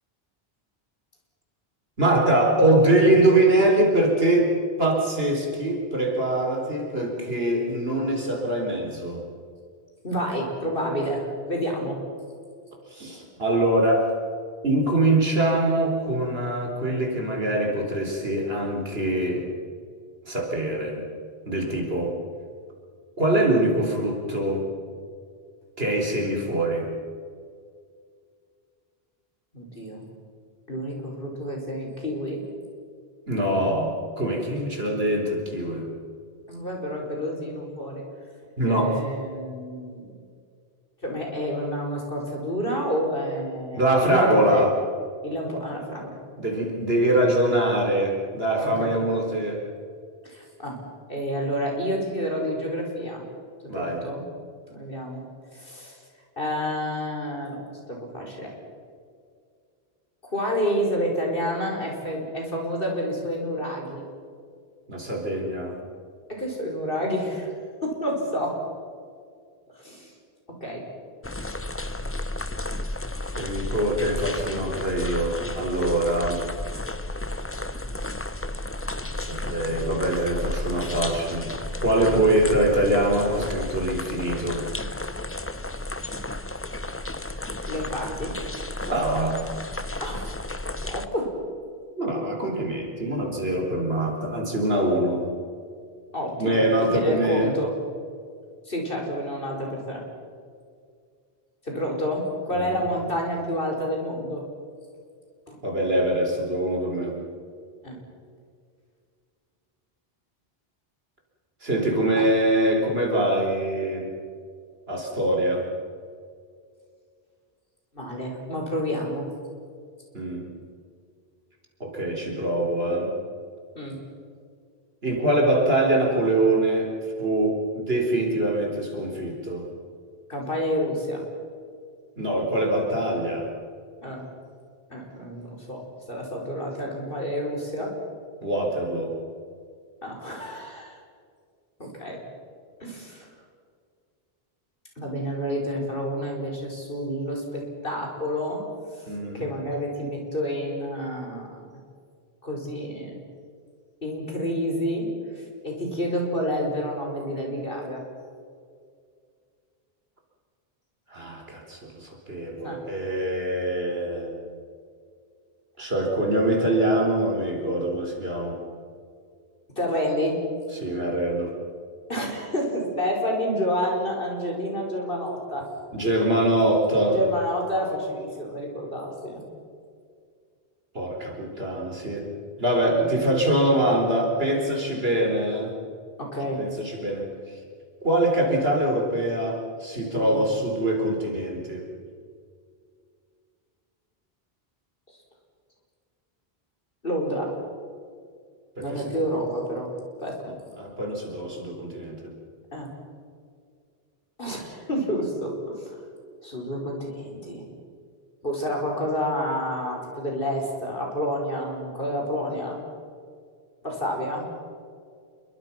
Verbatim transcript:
Marta, ho degli indovinelli per te pazzeschi, preparati perché non ne saprai mezzo. Vai, probabile. Vediamo. Allora, incominciamo con eh, quelle che magari potresti anche sapere, del tipo, qual è l'unico frutto che ha i semi fuori? Oddio, l'unico frutto che sei il kiwi? No, come kiwi ce l'ha dentro il kiwi? Vabbè, però è pellosino fuori. No. Ehm, cioè, ma è una, una scorzatura o è La il fragola. lampone? Il lampone, ah, la fragola. Devi, devi ragionare. Dai, Ok. fammene uno te. Ah, e allora io ti chiederò di geografia. Sei Vai. pronto? Vediamo. Eh, no, questo è troppo facile. Quale isola italiana è, fe- è famosa per i suoi nuraghi? La Sardegna. E che sono i nuraghi? Non lo so. Ok. Te ne dico, te ne faccio un'altra io. Allora, eh, vabbè, te ne faccio una facile. Quale poeta italiano ha scritto l'infinito? Leopardi. Brava. Brava, complimenti. uno a zero per Marta, anzi uno a uno. Ottimo, Beh, un'altra per tieni me. conto. Sì, certo, ve ne ho un'altra per te. Sei pronto? Qual è la montagna più alta del mondo? Vabbè, l'Everest, due a uno per me. Eh, Senti, come, come vai a storia? male, ma proviamo. Mm, ok, ci provo, eh. Mm. In quale battaglia Napoleone fu definitivamente sconfitto? Campagna di Russia. No, in quale battaglia? Eh, eh, eh, non lo so, sarà stata un'altra campagna di Russia? Waterloo. Ah. Ok. Va bene, allora io te ne farò una invece sullo spettacolo, che Mm. magari ti metto in eh, così in crisi e ti chiedo qual è il vero nome di Lady Gaga. Ah, cazzo, lo sapevo. Eh, E... C'ho il cognome italiano, ma non mi ricordo come si chiama. ti arrendi? Sì, mi arrendo. Stephanie Joanna Angelina Germanotta. Germanotta. Germanotta era facilissimo da ricordarsi. eh. Porca puttana, sì. Vabbè, ti faccio una domanda. Pensaci bene, eh. Ok, Pensaci bene. Quale capitale europea si trova su due continenti? Londra, non Perché è si più trova... Europa però. Aspetta. Ah, poi non si trova su due continenti. Eh. Giusto. Su due continenti. Boh, sarà qualcosa tipo dell'est, la Polonia, cosa della Polonia? Varsavia?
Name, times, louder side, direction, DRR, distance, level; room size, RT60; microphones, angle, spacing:
voice 1, 2.0-4.5 4.8-9.3 12.9-14.1 14.6-19.5 20.3-21.1 21.5-22.2 23.2-24.7 25.8-26.9 33.3-35.9 38.6-39.0 43.7-44.7 46.4-49.6 53.7-54.0 64.9-65.8 73.4-76.4 79.2-81.5 81.8-84.7 88.9-89.4 92.0-95.3 96.4-97.5 102.5-102.8 105.6-107.2 111.6-114.1 114.9-115.7 120.1-120.5 121.8-123.1 125.0-126.9 127.2-129.7 132.2-133.5 138.4-139.2 149.1-149.5 161.1-164.5 165.8-168.6 170.7-171.5 175.9-177.2 180.9-182.3 182.6-185.7 186.6-187.3 188.0-191.9 198.8-199.1 200.8-202.3, right 1 dB, 75° right, 1 dB, 4.4 m, -23 dB
voice 2, 10.0-12.0 29.5-30.0 30.7-32.4 36.5-38.0 38.7-40.2 41.0-44.6 45.2-46.2 48.6-49.0 50.2-50.8 51.1-53.2 53.7-54.2 54.7-55.2 55.5-56.0 56.4-58.5 60.2-64.0 66.3-67.5 67.8-68.6 69.7-70.1 70.5-70.8 75.8-75.9 87.7-88.4 90.0-90.2 90.8-91.3 96.1-97.7 98.7-100.0 101.6-104.4 105.5-105.6 107.8-108.0 112.1-112.3 117.9-119.3 123.8-124.0 130.3-131.2 134.0-134.2 134.9-137.9 140.0-141.0 141.8-142.2 142.8-143.3 145.0-148.7 149.0-149.1 149.3-151.7 152.4-153.2 154.0-158.0 162.6-162.8 169.8-170.4 172.1-175.7 176.5-176.6 177.1-179.4 182.9-183.0 186.2-186.6 190.2-190.4 197.0-197.5 198.8-199.9 200.2-200.4 202.7-202.9 204.4-206.0 206.4-207.6 208.4-212.8 213.8-214.5, equal, 60° left, 0 dB, 5.5 m, -29 dB
sound 1, 71.2-91.1, left 2 dB, 15° left, 0.8 m, -32 dB
28.0 x 23.0 x 6.0 m, 2.2 s
omnidirectional pair, 1.0 m